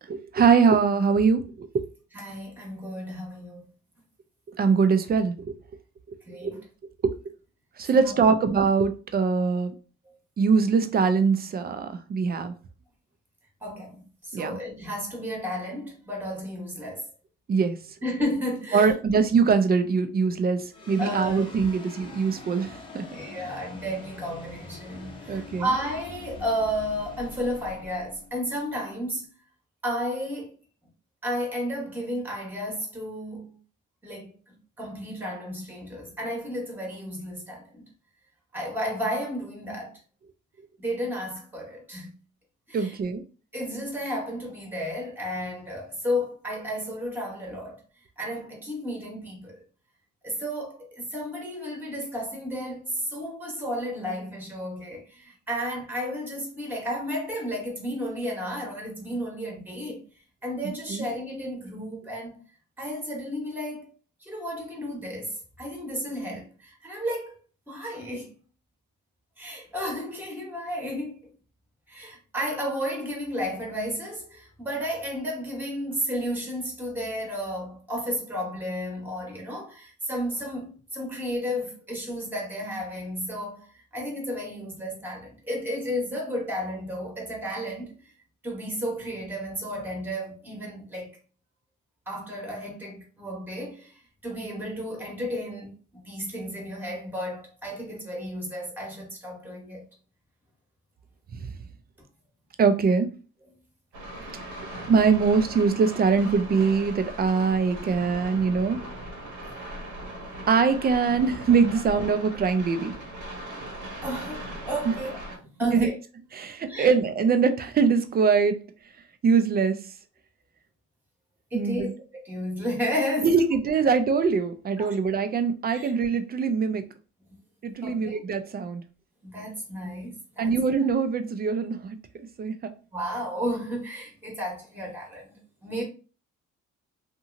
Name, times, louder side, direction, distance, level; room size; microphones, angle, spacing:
voice 1, 0.1-1.8 4.6-5.5 6.1-6.2 6.4-6.6 7.0-7.1 7.8-9.7 10.4-12.5 14.3-14.6 17.5-17.8 18.7-23.0 25.3-25.7 42.7-43.2 60.9-61.0 101.3-101.4 102.6-103.2 104.9-108.9 110.5-112.9 114.9-115.0 115.7-115.9 116.3-118.6 119.2-119.8 121.5-121.9 123.2-126.9 127.6-128.8 130.4-132.7, right 5 dB, 30° right, 0.4 m, -23 dB
voice 2, 2.1-3.7 6.3-6.6 7.9-8.2 10.1-10.2 13.6-17.1 18.0-19.0 21.0-21.4 23.1-29.3 29.8-30.5 31.2-33.6 34.0-37.9 38.5-40.0 40.8-42.2 42.7-43.0 43.5-47.8 48.2-49.6 50.2-60.0 60.4-62.4 62.8-63.8 64.2-67.4 67.7-68.3 69.4-71.3 71.9-87.9 88.4-91.2 92.1-99.9 109.4-109.6 114.0-116.0 116.6-116.9 121.5-123.4 124.8-124.9 125.7-125.9 127.8-128.2 129.2-130.5 132.9-135.8, equal, 5° right, 1.1 m, -33 dB
sound 1, 20.7-29.3, left 2 dB, 15° left, 0.7 m, -44 dB
sound 2, 103.9-115.4, right 1 dB, 85° right, 1.2 m, -39 dB
2.8 x 2.6 x 2.5 m
cardioid pair, 90°, 30 cm